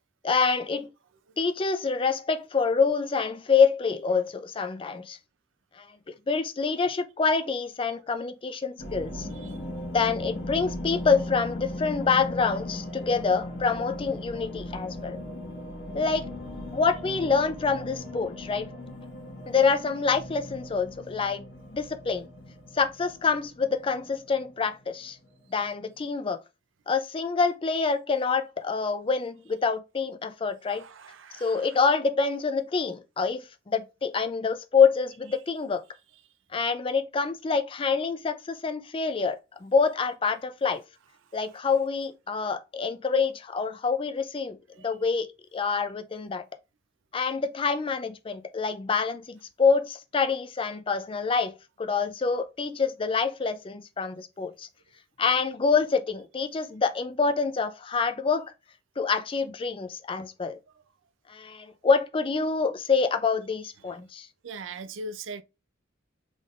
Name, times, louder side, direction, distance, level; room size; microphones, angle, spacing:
voice 1, 0.2-0.9 1.4-5.2 5.8-5.9 6.3-9.3 9.9-15.2 15.9-16.3 16.7-18.7 19.5-21.4 21.7-22.3 22.8-25.2 25.5-26.4 26.9-30.8 31.4-35.8 36.5-40.8 41.3-44.6 44.8-46.4 47.1-54.7 55.2-58.5 59.0-60.6 61.3-64.3, left 5 dB, 25° left, 0.4 m, -26 dB
sound 1, 8.8-25.7, left 1 dB, 60° left, 1.2 m, -38 dB
voice 2, 30.7-31.7 64.4-65.4, right 3 dB, 65° right, 0.4 m, -39 dB
3.8 x 3.5 x 2.4 m
head